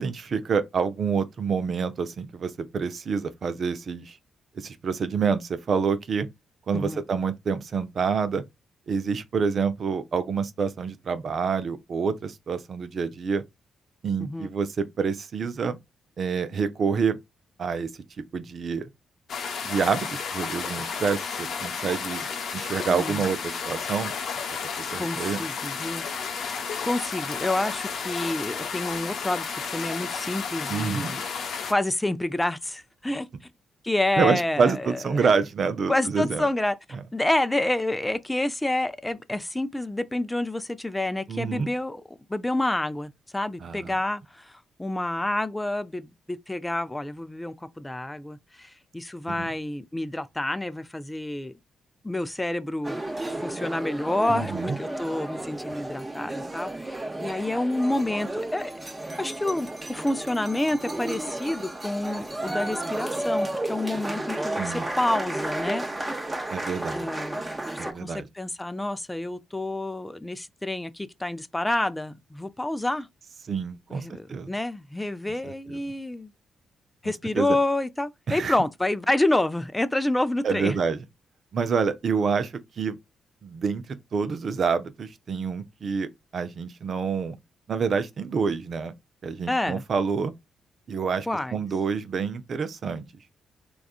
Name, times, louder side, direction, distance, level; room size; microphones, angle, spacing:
voice 1, 0.0-4.2 4.5-6.3 6.7-8.4 8.9-13.4 14.0-15.8 16.2-17.2 17.6-17.9 18.3-18.9 19.6-22.3 22.5-24.1 24.5-24.6 24.9-25.4 30.7-31.2 34.2-36.5 41.3-41.7 43.6-44.0 49.3-49.5 54.3-54.8 64.6-64.8 66.5-67.1 67.8-68.3 73.5-74.5 75.4-75.8 77.0-77.6 78.3-78.6 80.4-81.0 81.5-83.0 83.4-83.8 84.1-87.4 87.7-88.9 89.2-90.3 90.9-93.0, right 5 dB, 55° right, 0.5 m, -27 dB
sound 1, 19.3-31.7, left 6 dB, 70° left, 0.7 m, -32 dB
voice 2, 22.6-23.2 25.0-26.0 26.4-31.2 31.7-33.3 33.8-35.0 35.9-42.0 42.3-51.5 52.0-53.0 53.3-58.7 59.2-65.9 66.9-67.4 67.8-73.1 73.9-76.3 77.0-80.7 89.5-89.8 91.3-91.6, left 1 dB, 15° left, 0.4 m, -28 dB
sound 2, 52.8-67.9, right 1 dB, 20° right, 0.9 m, -33 dB
3.5 x 2.4 x 2.4 m
supercardioid pair, 50°, 0 cm